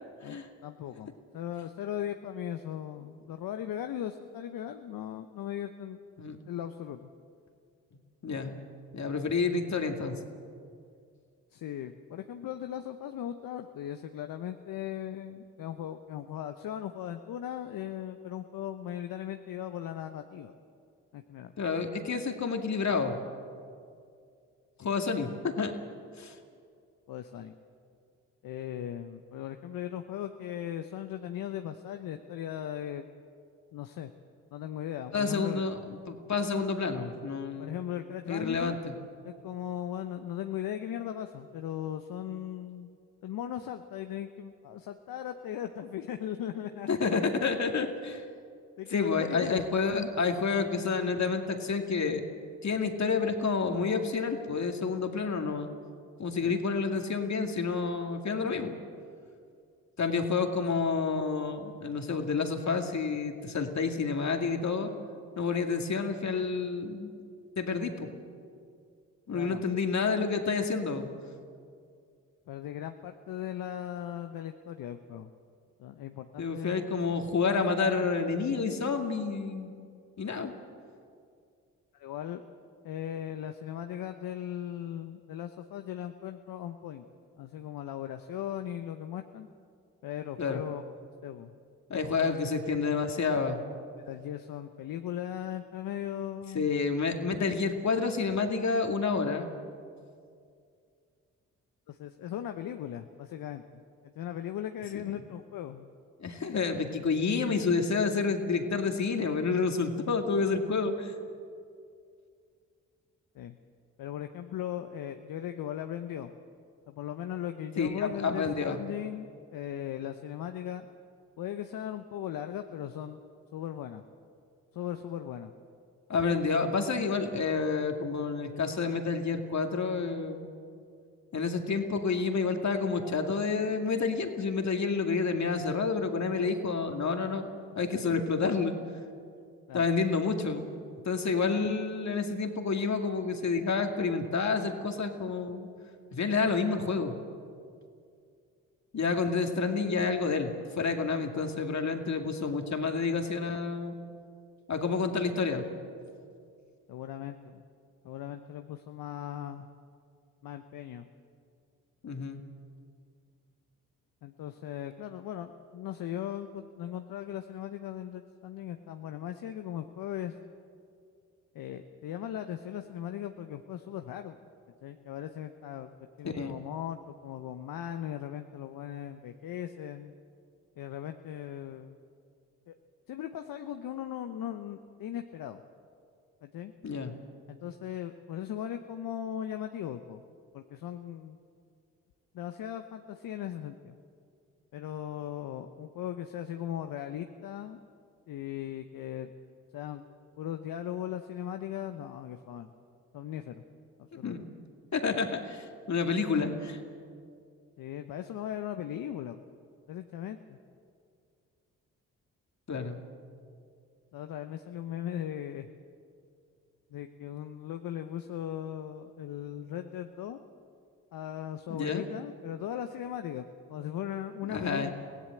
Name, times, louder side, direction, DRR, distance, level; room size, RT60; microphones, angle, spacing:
voice 1, 0.2-6.0 6.5-7.1 11.5-20.5 21.1-21.5 24.8-24.9 27.1-27.5 28.4-33.1 33.7-34.1 34.5-35.6 37.6-38.7 39.2-42.9 43.2-47.2 48.8-50.1 56.4-56.5 69.3-69.6 72.5-75.3 75.8-76.8 81.9-82.4 82.8-87.0 87.4-89.5 90.0-90.8 91.2-91.6 91.9-92.5 94.0-96.7 97.3-97.5 101.9-103.8 104.2-105.9 113.3-113.6 114.0-116.3 116.9-120.9 121.4-123.2 123.5-124.0 124.7-125.5 139.7-139.9 156.9-157.6 158.0-159.7 160.4-161.1 164.2-170.3 171.5-174.4 174.8-180.1 180.8-182.0 182.7-182.8 183.1-185.6 186.4-186.7 187.5-190.2 190.5-191.4 192.3-193.9 194.7-197.8 198.3-199.3 199.7-200.0 200.4-202.7 203.1-203.6 204.0-204.5 207.8-209.4 209.9-210.6 214.1-215.7 216.9-220.4 221.1-224.9, left 11 dB, 65° left, 7 dB, 0.9 m, -38 dB
voice 2, 8.2-8.6 8.9-10.2 21.6-23.2 24.8-25.7 26.2-26.4 35.1-37.9 38.3-38.9 46.9-48.2 48.9-52.2 52.6-55.7 56.2-58.8 60.0-64.9 65.4-67.1 67.6-68.1 69.3-71.1 76.4-79.8 80.2-80.5 90.4-90.6 91.9-93.6 96.5-99.5 104.9-105.0 106.2-111.1 117.8-118.8 126.1-130.5 131.3-137.4 137.8-138.7 139.7-140.7 141.0-145.7 146.1-147.1 148.9-154.0 154.7-155.7 162.0-162.4 176.2-176.6 186.8-187.2 204.2-204.4 204.9-206.8 212.7-213.0 221.7-222.0 224.5-224.9, left 4 dB, 50° left, 5 dB, 2.3 m, -29 dB
24.0 x 16.5 x 7.9 m, 2.3 s
hypercardioid pair, 45°, 36 cm